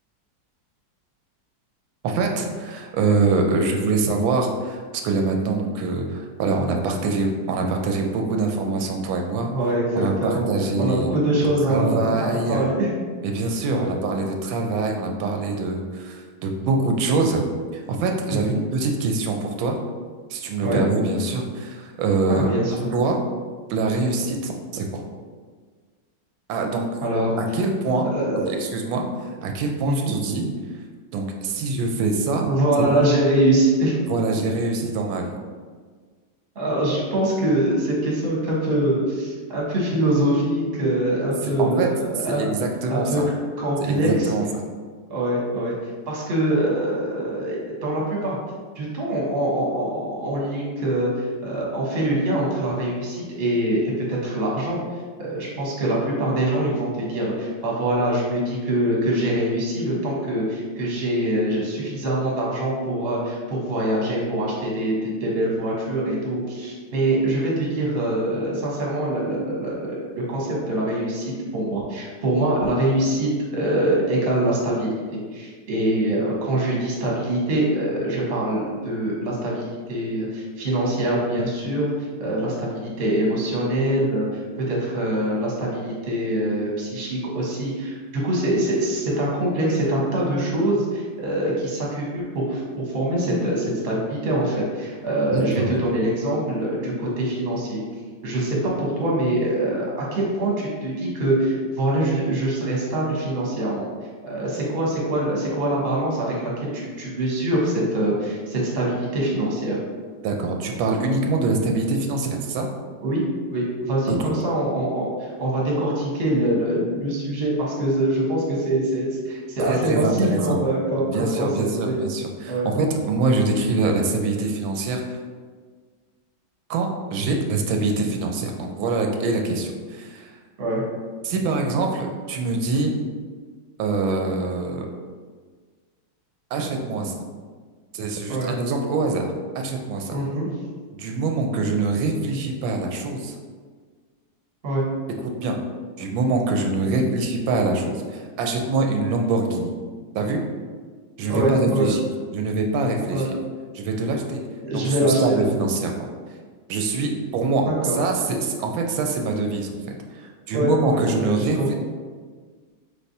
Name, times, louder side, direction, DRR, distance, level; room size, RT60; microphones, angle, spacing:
voice 1, 2.0-9.5 9.9-11.1 11.7-12.6 13.2-17.4 17.7-19.8 20.3-22.5 22.9-23.3 23.7-25.0 26.5-26.9 27.4-30.5 31.1-32.5 32.9-33.1 34.1-35.4 41.6-41.9 42.2-43.2 44.0-44.5 95.3-95.7 110.2-112.7 114.1-114.3 119.7-120.6 121.0-125.2 126.7-130.3 131.2-133.0 133.8-134.9 136.5-137.1 137.9-140.2 140.9-143.4 145.2-145.6 146.0-149.7 150.1-150.4 151.2-152.0 152.3-153.3 153.7-154.4 154.7-156.1 156.7-157.7 157.9-159.7 160.1-161.7, right 3 dB, 90° right, 3 dB, 1.3 m, -24 dB
voice 2, 9.5-10.5 10.8-12.9 13.7-13.9 18.3-18.6 20.6-20.8 22.3-22.9 27.0-27.3 28.1-28.6 29.8-30.1 32.4-34.0 36.5-42.4 42.9-43.2 43.6-44.3 45.1-45.7 46.1-48.4 48.7-54.8 55.2-75.0 75.3-81.9 82.2-97.8 98.2-99.8 100.1-103.9 104.2-109.8 113.0-113.2 113.5-122.0 122.5-122.7 130.6-130.8 138.3-138.5 140.1-140.5 144.6-144.8 151.3-151.9 153.1-153.3 154.6-155.4 157.7-158.0 160.5-161.7, right 1 dB, 40° right, -4 dB, 1.0 m, -24 dB
4.8 x 3.3 x 2.7 m, 1.6 s
omnidirectional pair, 2.1 m